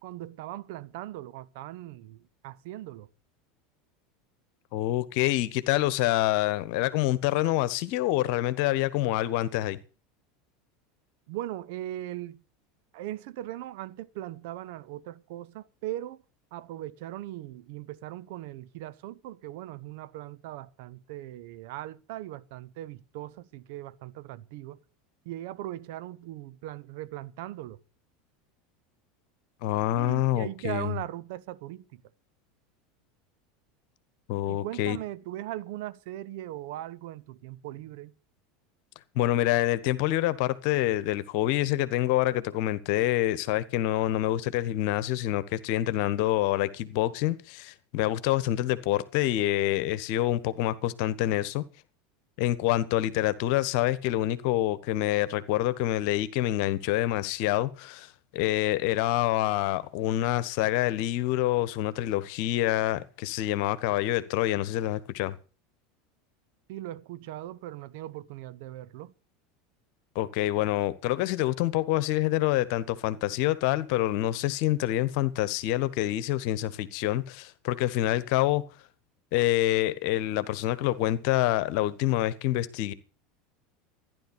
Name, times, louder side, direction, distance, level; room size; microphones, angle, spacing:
voice 1, 0.0-3.1 11.3-12.4 12.9-16.2 16.5-24.8 25.2-27.8 29.9-32.0 34.5-38.1 66.7-69.1, right 14 dB, 55° right, 0.9 m, -39 dB
voice 2, 4.7-9.8 29.6-30.9 34.3-35.0 39.1-51.6 52.4-65.4 70.1-78.6 79.3-82.9, left 14 dB, 55° left, 1.2 m, -27 dB
14.5 x 10.5 x 6.8 m
figure-of-eight pair, 75°, 0 cm